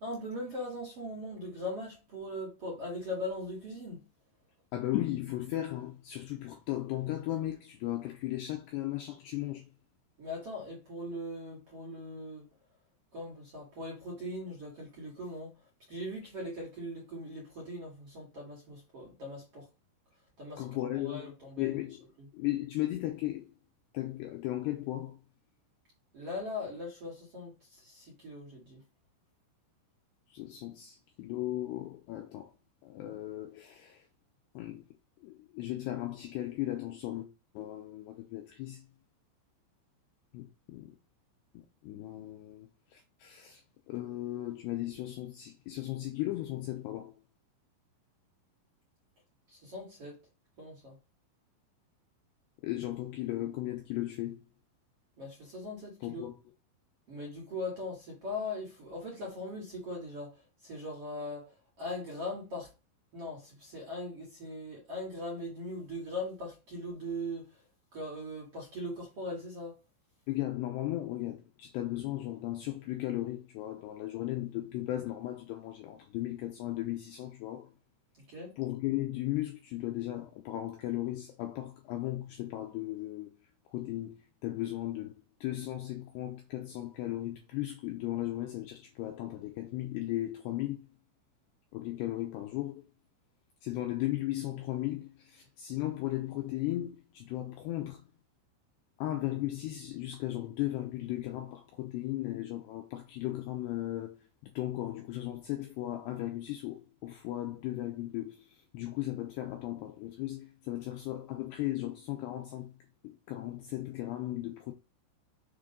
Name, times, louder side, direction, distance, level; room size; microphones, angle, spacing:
voice 1, 0.0-4.1 10.2-12.5 13.1-19.7 20.4-20.6 20.9-21.8 22.2-22.3 26.1-28.8 49.5-50.2 50.6-51.0 55.2-56.3 57.1-62.7 63.1-67.6 67.9-69.8 78.1-78.6, left 1 dB, 45° right, 2.0 m, -40 dB
voice 2, 4.7-9.7 20.6-21.3 21.6-22.0 22.3-23.5 23.9-25.2 30.3-32.5 32.8-34.1 34.5-34.9 35.2-37.3 37.5-38.8 40.3-40.9 41.5-47.1 52.6-54.4 56.0-56.4 70.3-77.7 78.6-83.3 83.7-90.9 91.7-92.9 93.6-98.1 99.0-112.7 113.0-114.7, left 15 dB, 90° left, 2.4 m, -36 dB
6.8 x 3.7 x 5.3 m
omnidirectional pair, 5.7 m